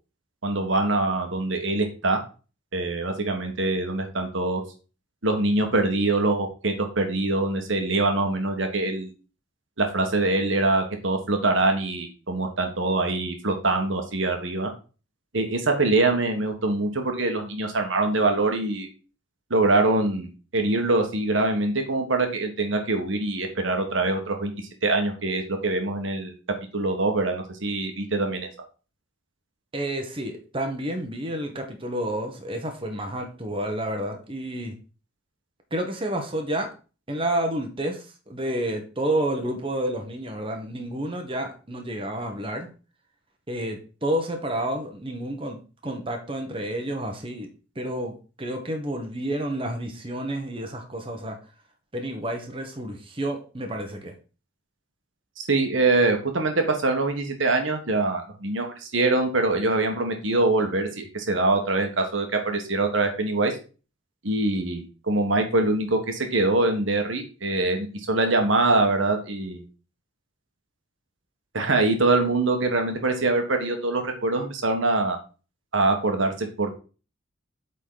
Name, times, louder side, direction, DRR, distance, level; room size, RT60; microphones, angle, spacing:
voice 1, 0.4-2.2 2.7-4.6 5.2-9.1 9.8-14.7 15.3-18.9 19.5-24.5 24.8-26.3 26.7-28.5 55.4-63.5 64.2-69.6 71.5-75.2 75.7-76.7, right 2 dB, 70° right, 5 dB, 1.5 m, -24 dB
voice 2, 29.7-34.7 35.7-36.7 37.1-42.7 43.5-47.5 47.7-48.1 48.4-51.4 51.9-54.1, right 1 dB, 25° right, 4 dB, 1.3 m, -30 dB
8.3 x 4.1 x 4.0 m, 0.35 s
head